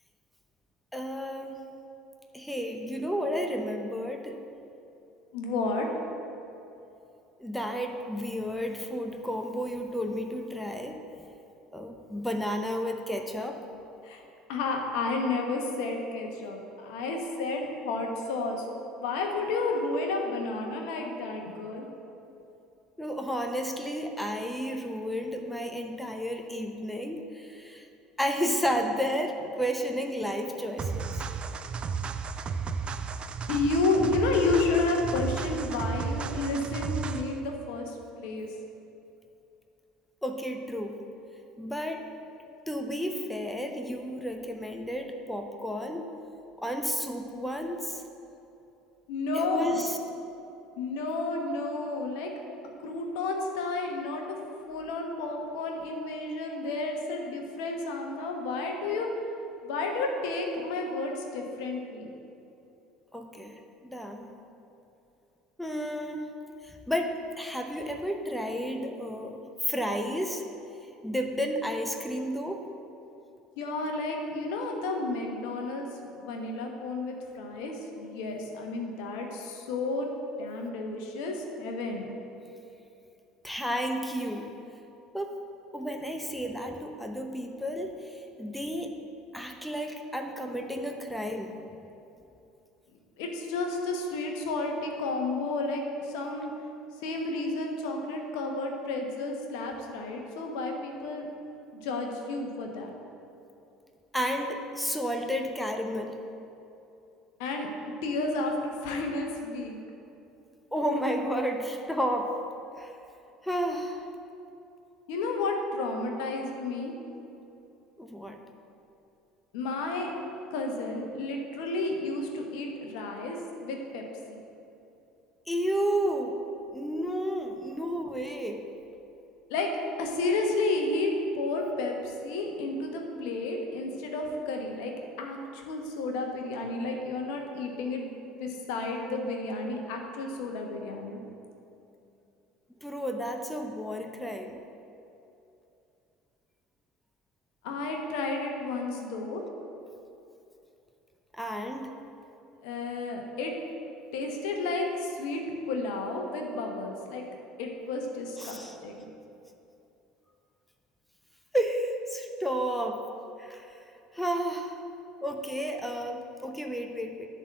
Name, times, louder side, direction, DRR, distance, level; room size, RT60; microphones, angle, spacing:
voice 1, 0.9-1.6 2.3-4.4 7.4-11.0 11.7-13.6 23.0-27.9 28.2-31.2 40.2-41.0 41.6-42.1 42.7-46.1 46.6-48.0 49.3-50.0 63.1-64.3 65.6-66.3 66.6-70.4 71.0-72.6 83.4-84.5 85.1-85.4 85.7-88.9 89.3-91.5 104.1-106.2 110.7-112.3 112.8-112.9 113.4-114.0 118.0-118.4 125.5-126.4 126.7-128.7 142.8-144.6 151.3-151.9 158.4-158.8 161.5-163.0 163.4-163.7 164.1-164.8 165.2-167.3, equal, ahead, 4 dB, 0.8 m, -32 dB
voice 2, 5.3-5.9 14.0-14.2 14.5-18.6 19.0-21.9 33.5-38.5 49.1-49.8 50.8-52.3 52.8-54.4 54.7-59.1 59.6-62.1 73.6-75.9 76.2-80.1 80.4-82.1 93.2-96.5 97.0-101.3 101.7-102.9 107.4-107.7 108.0-109.8 115.1-116.9 119.5-120.1 120.5-124.0 124.3-124.4 129.5-129.7 130.0-138.1 138.4-141.2 147.6-149.4 152.6-153.5 154.1-155.4 155.7-157.2 157.6-159.0, left 3 dB, 65° left, 2 dB, 1.2 m, -31 dB
sound 1, 30.8-37.4, right 5 dB, 35° right, 0.5 m, -33 dB
11.0 x 4.1 x 7.6 m, 2.8 s
figure-of-eight pair, 65°, 3 cm